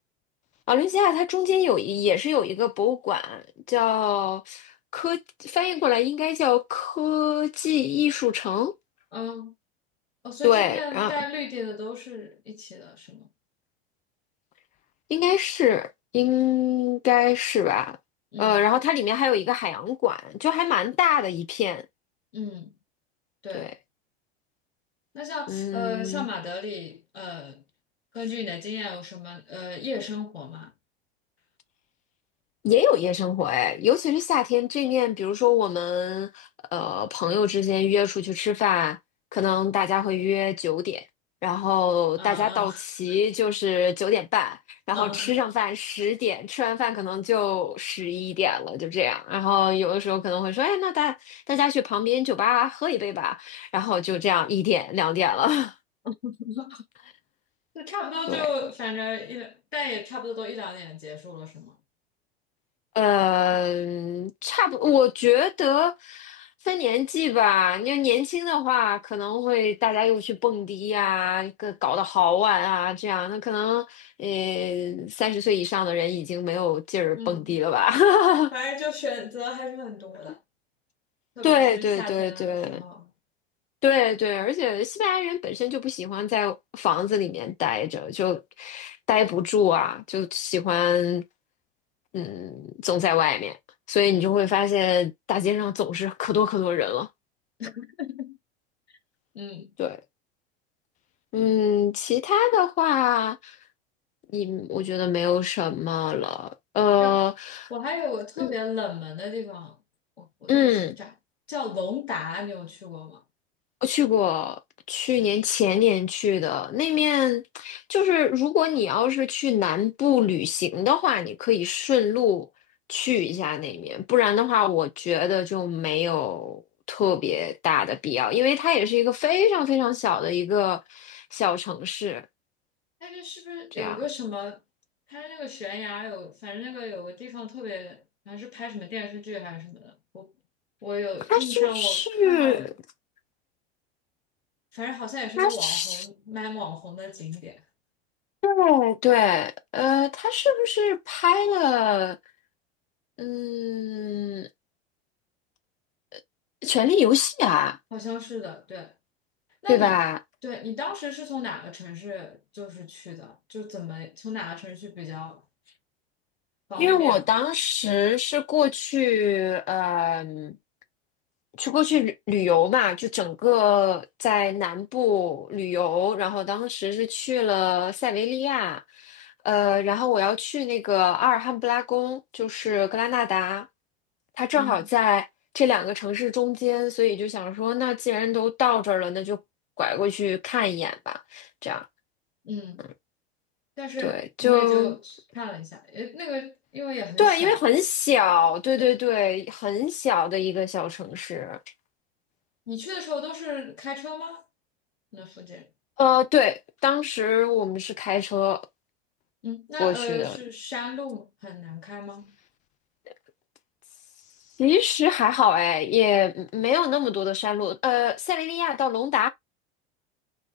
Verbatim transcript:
瓦伦西亚它中间有一也是有一个博物馆，叫科，翻译过来应该叫科技艺术城。嗯，哦，所以这对，然后片带绿地的都是一起的，是吗？应该是应该是吧？呃，嗯然后它里面还有一个海洋馆，就还蛮大的一片。嗯，对。对，那像呃像嗯，马德里，呃，根据你的经验有什么呃夜生活吗？也有夜生活哎，尤其是夏天这面，比如说我们呃朋友之间约出去吃饭，可能大家会约九点，然后大家到嗯嗯齐就是九点半，然后吃嗯上饭十点，吃完饭可能就十一点了，就这样。然后有的时候可能会说，哎，那大大家去旁边酒吧喝一杯吧，然后就这样一点两点了。就差不多对。就反正一，但也差不多都一两点结束了，是吗？呃，差不，我觉得分年纪吧。你要年轻的话，可能会大家又去蹦迪呀、个搞得好晚啊，这样。那可能呃，三十岁以上的人已经没有劲儿蹦迪嗯，了吧？反正就选择还是很多的，特别对是对对夏天的时对候。对对，而且西班牙人本身就不喜欢在房子里面待着，就待不住啊，就喜欢嗯总在外面，所以你就会发现大街上总是可多可多人了。嗯，对，嗯，其他的话，你我觉得没有什么了。就呃，我还有个特别冷门的地方，我我在嗯，找，叫隆达，你有去过吗？我去过，去年前年去的那面，就是如果你要是去南部旅行的话，你可以顺路去一下那面，不然的话，我觉得就没有特别大的必要，因为它也是一个非常非常小的一个小城市，但是是不是有个这样。什么，它那个悬崖有，反正那个有个地方特别，好像是拍什么电视剧还是什么的，我我有它是不印象，我看，是反正好像也是它个网是红蛮网红的景点。对对，呃，他是不是拍了嗯《权力游戏》啊？好像是的，对。那你对吧？对你当时是从哪个城市就是去的？就怎么从哪个城市去比较因为我方便？当时是过去，嗯、去过去旅旅游嘛，就整个在南部旅游，然后当时是去了塞维利亚，呃，然后我要去那个阿尔汉布拉宫，就是格拉纳达，它正好嗯在这两个城市中间，所以就想说，那既然都到这儿了，那就拐过去看一眼吧，这样，嗯，但是对，你也就就看了一下，诶，那个因为也很对，因为小，很小，对对对，对，很小的一个小城市。你去的时候都是开车吗？那附近？呃，对，当时我们是开车嗯，那过去的，呃是山路很难开吗？其实还好哎，也没有那么多的山路。呃，塞维利亚到隆达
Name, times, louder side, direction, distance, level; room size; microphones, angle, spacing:
voice 1, 0.7-4.7 4.9-8.7 10.4-11.1 15.1-18.0 18.4-21.8 23.5-23.7 25.5-26.3 32.6-39.0 39.3-41.0 41.4-44.6 44.9-55.7 58.3-58.5 62.9-78.5 81.4-82.8 83.8-91.2 92.1-93.6 93.9-97.1 99.8-100.0 101.3-103.6 104.3-107.7 108.4-108.5 110.5-111.0 113.8-114.6 114.9-122.5 122.9-126.6 126.9-132.2 133.8-134.0 141.3-142.7 145.4-146.1 148.4-152.2 153.2-154.5 156.1-156.2 156.6-157.8 159.7-160.2 166.8-170.6 171.6-183.7 184.4-185.3 185.5-189.4 189.8-191.9 194.0-194.9 197.2-201.6 206.0-208.7 209.8-210.3 214.6-219.3, left 11 dB, 25° left, 0.4 m, -24 dB
voice 2, 9.1-9.6 10.2-13.3 18.3-18.6 22.3-22.7 23.4-23.7 25.1-27.6 28.1-30.7 42.2-43.2 44.9-45.4 56.0-56.8 57.7-61.8 63.5-63.6 77.1-77.6 78.5-80.4 81.4-83.1 94.0-94.3 97.6-98.4 99.3-99.7 107.0-107.2 107.7-109.8 110.2-111.1 111.5-113.2 133.0-134.6 135.1-140.3 140.8-142.7 144.7-147.6 157.9-158.9 159.6-160.0 160.4-165.4 166.7-167.3 184.5-184.9 192.4-192.8 193.8-197.6 198.8-198.9 202.7-204.4 205.1-205.7 209.4-212.4, left 6 dB, 85° left, 0.6 m, -35 dB
3.1 x 2.4 x 3.5 m
figure-of-eight pair, 85°, 32 cm